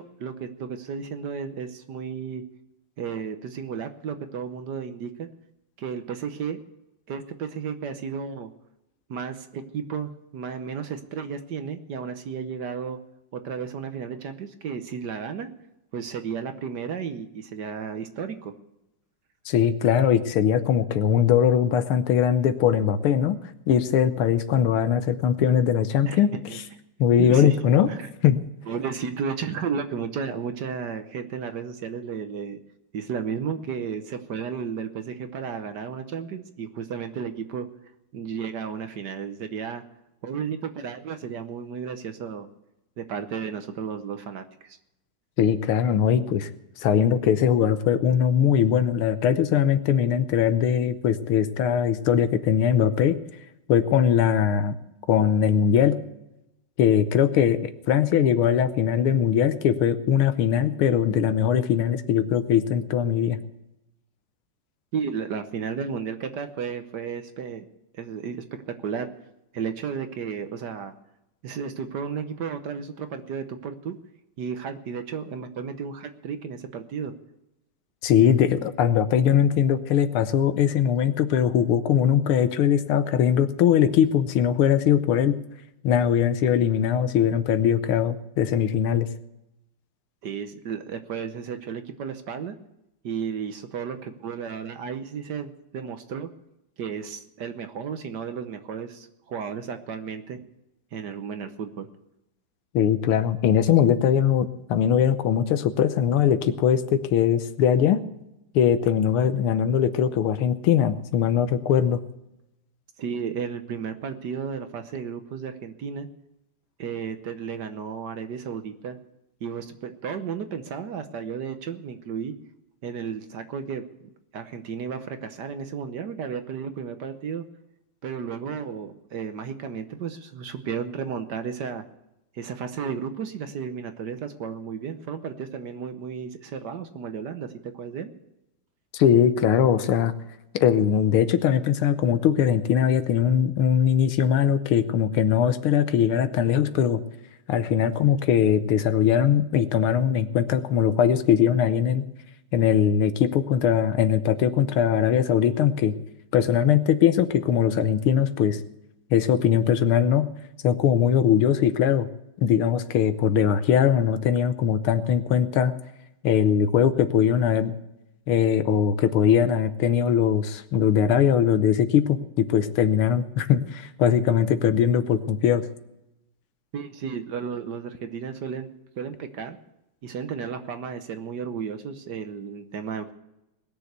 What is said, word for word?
lo que, lo que estoy diciendo es, es muy eh, pues singular, lo que todo el mundo indica, que el P S G, este P S G que ha sido más equipo, más, menos estrellas tiene, y aún así ha llegado otra vez a una final de Champions, que si la gana, pues sería la primera y, y sería histórico. Sí, claro, y sería como que un dolor bastante grande por Mbappé, ¿no? Irse del país cuando van a ser campeones de la Champions. Muy irónico, Sí, ¿no? pobrecito, de hecho, lo que mucha, mucha gente en las redes sociales le, le dice lo mismo, que se fue del, del P S G para ganar una Champions y justamente el equipo llega a una final. Sería, pobrecito para él, pero sería muy, muy gracioso de parte de nosotros los, los fanáticos. Sí, claro, ¿no? Y pues sabiendo que ese jugador fue uno muy bueno, la verdad yo solamente me vine a enterar de, pues, de esta historia que tenía Mbappé, fue con la, con el Mundial, que creo que Francia llegó a la final del Mundial, que fue una final, pero de las mejores finales que yo creo que he visto en toda mi vida. Y la, la final del Mundial Qatar fue, fue espe- es- espectacular. El hecho de que, o sea, es- estoy por un equipo, otra vez otro partido de tú por tú, y, hat- y de hecho Mbappé metió un hat-trick en ese partido. Sí, de, a Mbappé yo no entiendo qué le pasó ese momento, pero jugó como nunca. De hecho, él estaba carriendo todo el equipo. Si no fuera sido por él, nada, hubieran sido eliminados y hubieran perdido, quedado de semifinales. Y es- después se echó el equipo a la espalda y hizo todo lo que pudo. La verdad, ahí sí se demostró que es el mejor, si no de los mejores jugadores actualmente en el, en el fútbol. Sí, claro. Y en ese mundial también, hu- también hubieron como muchas sorpresas, ¿no? El equipo este que es de allá, que terminó ga- ganándole, creo que fue Argentina, si mal no recuerdo. Sí, el primer partido de la fase de grupos de Argentina eh, te- le ganó Arabia Saudita y pues, pe- todo el mundo pensaba, hasta yo de hecho me incluí en el saco de que Argentina iba a fracasar en ese mundial porque había perdido el primer partido, pero luego eh, mágicamente pues su- supieron remontar esa, esa fase de grupos y las eliminatorias las jugaron muy bien. Fueron partidos también muy, muy cerrados como el de Holanda, ¿sí te acuerdas de él? Sí, claro, o sea, el- de hecho también pensaba como tú que Argentina había tenido un, un inicio malo, que como que no esperaba que llegara tan lejos, pero al final como que desarrollaron y tomaron en cuenta como los fallos que hicieron ahí en el, en el equipo contra, en el partido contra Arabia Saudita, aunque personalmente pienso que como los argentinos, pues es opinión personal, ¿no? Son como muy orgullosos y claro, digamos que por debajearon o no tenían como tanto en cuenta el juego que pudieron haber eh, o que podían haber tenido los, los de Arabia o los de ese equipo y pues terminaron básicamente perdiendo por confiados. Sí, sí, lo- lo- los de Argentina suelen, suelen pecar y suelen tener la fama de ser muy orgullosos el tema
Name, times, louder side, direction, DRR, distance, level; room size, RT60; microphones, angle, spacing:
voice 1, 0.0-2.4 3.0-5.3 5.8-6.6 7.1-8.5 9.1-13.0 13.3-15.5 15.9-18.5 26.1-26.6 27.2-27.6 27.9-28.1 28.7-32.6 32.9-37.7 38.1-39.8 40.2-42.5 43.0-44.8 64.9-67.6 67.9-68.4 68.8-69.1 69.5-70.9 71.4-74.0 74.4-77.1 90.2-92.6 93.0-96.3 96.8-100.4 100.9-101.9 113.0-116.1 116.8-119.0 119.4-122.3 122.8-123.8 124.3-127.4 128.0-131.8 132.3-137.5 137.7-138.1 176.7-178.7 179.0-179.6 180.0-183.1, right 7 dB, 60° right, 8 dB, 1.4 m, -33 dB
voice 2, 19.5-23.4 23.7-26.3 27.0-27.9 28.2-28.4 45.4-46.5 46.8-53.2 53.7-54.8 55.1-56.0 56.8-63.4 78.0-85.4 85.8-89.1 102.7-108.0 108.5-112.0 138.9-140.1 140.5-147.0 147.5-152.1 152.5-155.9 156.3-158.6 159.1-160.3 160.6-162.1 162.4-165.7 166.2-167.7 168.3-175.6, left 9 dB, 80° left, 12 dB, 1.7 m, -21 dB
20.0 x 6.9 x 8.1 m, 0.90 s
omnidirectional pair, 2.3 m